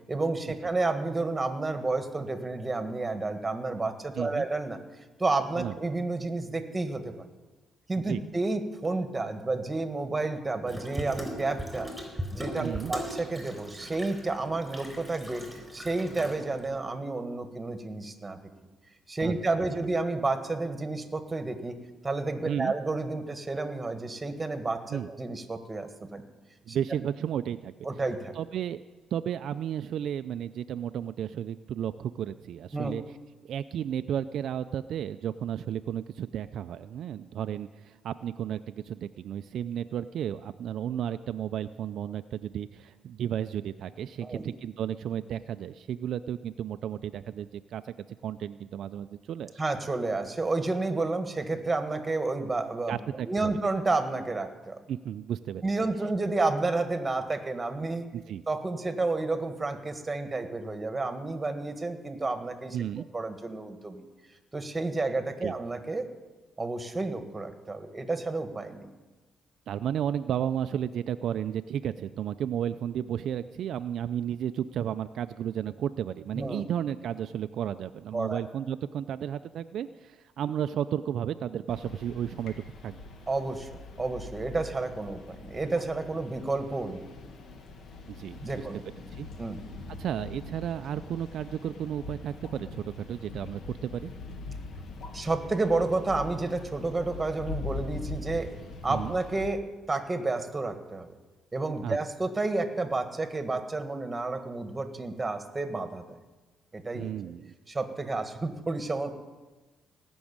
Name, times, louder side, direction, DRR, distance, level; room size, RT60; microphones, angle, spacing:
voice 1, 0.1-4.8 5.2-7.3 7.9-11.9 12.3-18.4 19.1-26.2 26.7-26.8 27.8-28.4 32.7-32.9 44.2-44.5 49.6-53.0 53.3-54.8 55.6-58.1 58.5-62.8 63.1-64.0 64.5-66.1 66.6-68.9 76.3-76.7 78.1-78.4 83.3-83.7 84.0-87.1 88.4-88.8 89.4-89.6 95.1-98.5 98.8-101.1 101.5-106.2 106.7-107.1 107.7-109.1, right 3 dB, 20° right, 8 dB, 1.6 m, -30 dB
Water tap faucet / Sink (filling or washing), 10.7-16.8, equal, 5° right, 3.9 m, -39 dB
voice 2, 12.6-12.9 19.2-19.8 22.4-22.7 24.9-25.1 26.7-27.7 28.3-28.8 29.1-33.0 33.5-47.9 48.2-49.6 52.9-53.6 54.9-55.6 58.1-58.4 62.7-63.0 65.4-65.5 69.7-82.5 82.8-83.0 88.1-88.4 89.1-89.3 90.0-94.1 98.9-99.1 101.8-102.0 106.9-107.5, right 9 dB, 70° right, 10 dB, 0.4 m, -33 dB
sound 1, 81.7-99.5, left 3 dB, 65° left, 1.7 m, -42 dB
18.0 x 6.2 x 8.7 m, 1.2 s
cardioid pair, 90°, 0 cm